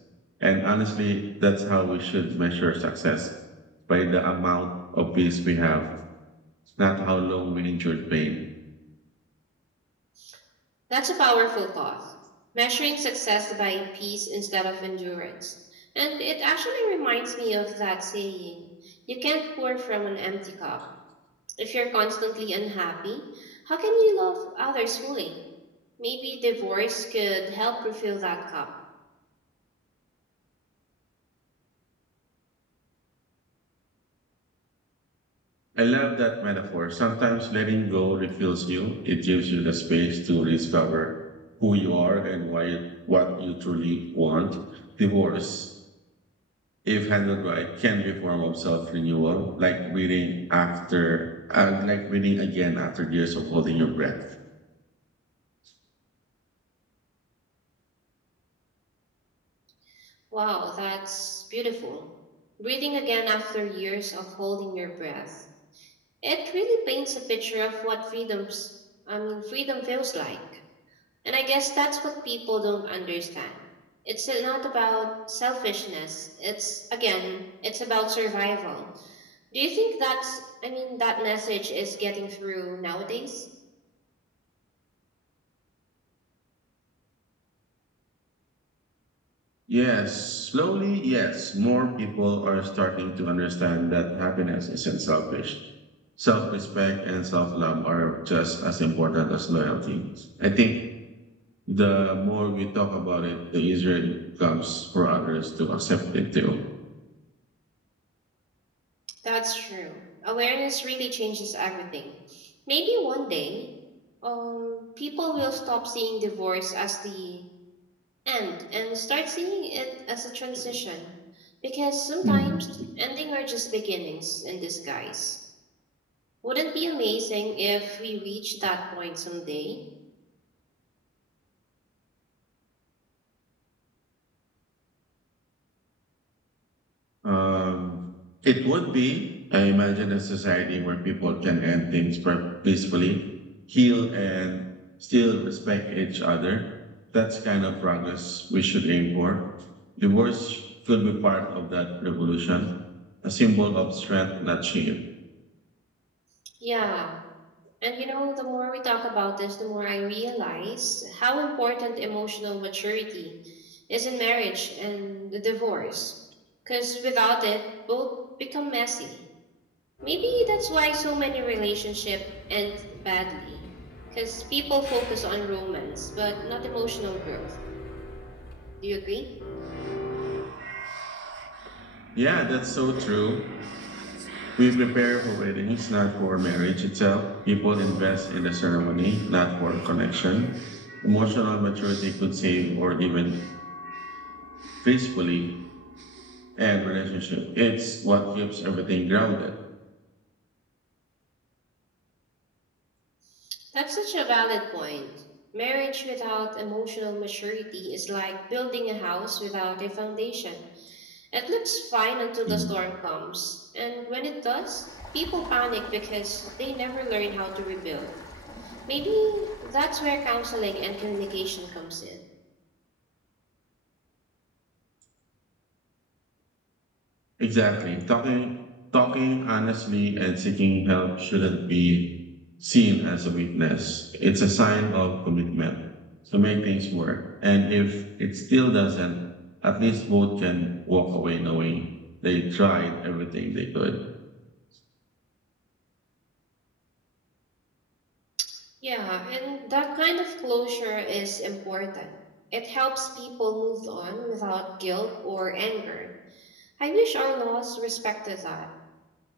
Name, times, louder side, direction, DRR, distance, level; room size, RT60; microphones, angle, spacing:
voice 1, 0.4-3.3 3.9-5.9 6.8-8.4 35.7-41.1 41.6-42.8 43.1-44.5 45.0-45.7 46.9-54.2 89.7-95.6 96.2-100.8 101.7-106.6 120.5-120.7 122.2-122.6 137.2-138.0 138.4-139.3 139.5-143.2 143.7-144.6 145.0-146.6 147.1-149.4 150.0-152.7 153.2-155.0 182.1-183.4 184.6-190.5 191.0-193.3 194.8-195.5 196.6-199.5 212.5-212.7 227.4-228.5 228.9-232.0 232.6-235.8 236.3-239.2 239.6-241.8 242.2-244.0, right 2 dB, 85° right, 2 dB, 2.8 m, -24 dB
voice 2, 10.9-12.1 12.5-20.8 21.6-25.4 26.0-28.7 60.3-62.1 62.6-65.4 65.8-65.9 66.2-68.7 69.1-70.4 71.2-73.6 74.0-79.3 79.5-83.5 109.2-113.7 114.2-117.4 118.3-121.1 121.6-122.7 123.0-125.4 126.4-129.8 156.6-157.2 157.8-166.1 166.7-167.6 167.9-168.1 168.4-169.2 170.0-172.2 172.5-173.7 174.1-177.5 178.8-179.3 203.7-205.1 205.5-214.9 215.1-218.1 218.9-222.2 248.8-252.1 252.5-256.1 256.4-258.7, right 3 dB, 35° right, 1 dB, 3.8 m, -28 dB
sound 1, 170.0-180.4, left 1 dB, 55° left, 5.2 m, -40 dB
sound 2, 179.6-197.3, right 2 dB, 70° right, 2.4 m, -41 dB
Stream, 214.4-222.0, left 1 dB, 20° left, 3.6 m, -44 dB
26.5 x 15.0 x 9.0 m, 1.1 s
head